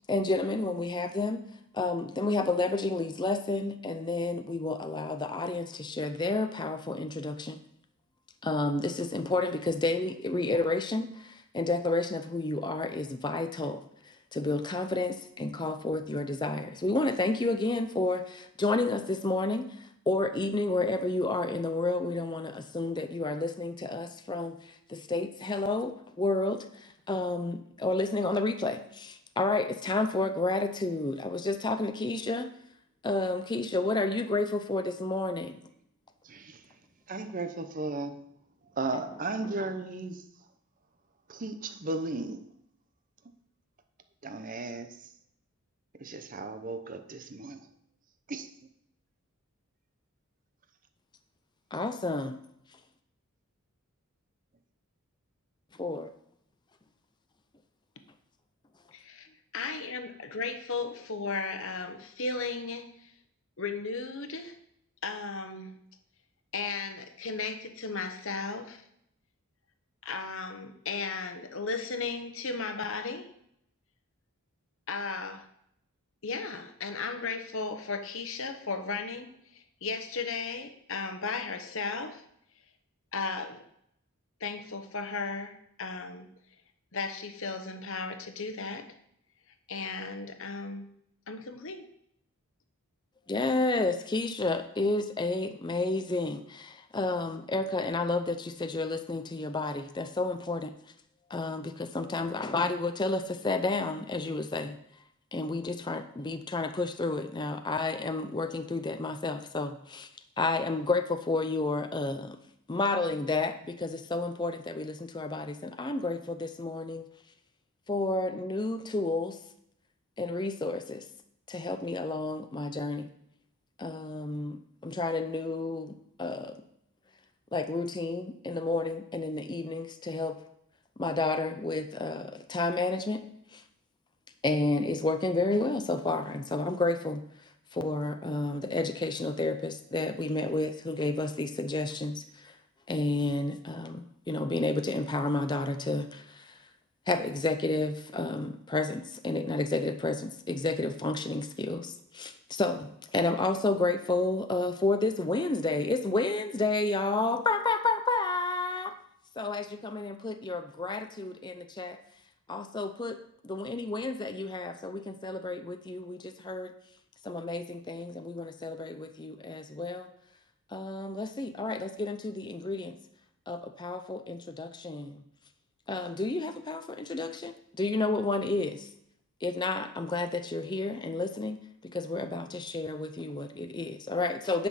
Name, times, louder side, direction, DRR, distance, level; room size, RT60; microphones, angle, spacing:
voice 1, 0.1-1.4 1.7-7.6 8.4-32.5 33.0-35.6 38.9-39.7 51.7-52.4 55.8-56.1 93.3-100.7 101.3-104.8 105.3-110.1 110.4-112.4 112.7-117.1 117.9-119.4 120.2-121.0 121.5-123.1 123.8-126.6 127.5-130.4 131.0-133.2 133.5-133.6 134.4-137.2 137.7-142.6 142.9-146.6 147.1-158.9 159.4-162.0 162.5-163.2 163.4-166.7 167.2-170.1 170.7-173.0 173.5-175.2 175.9-178.9 179.4-184.7, left 2 dB, 20° left, 8 dB, 0.5 m, -31 dB
voice 2, 37.1-38.2 38.8-40.2 41.3-42.4 44.2-44.9 46.0-47.6 48.3-48.5, right 2 dB, 35° right, 9 dB, 0.8 m, -35 dB
voice 3, 58.9-59.3 59.5-62.9 63.6-64.6 65.0-65.7 66.5-68.8 70.0-73.3 74.9-75.4 76.2-79.3 79.8-82.2 83.1-83.6 84.4-86.3 86.9-88.9 89.7-90.9 91.3-91.9, left 4 dB, 60° left, 8 dB, 1.0 m, -35 dB
10.0 x 6.0 x 5.7 m, 0.73 s
head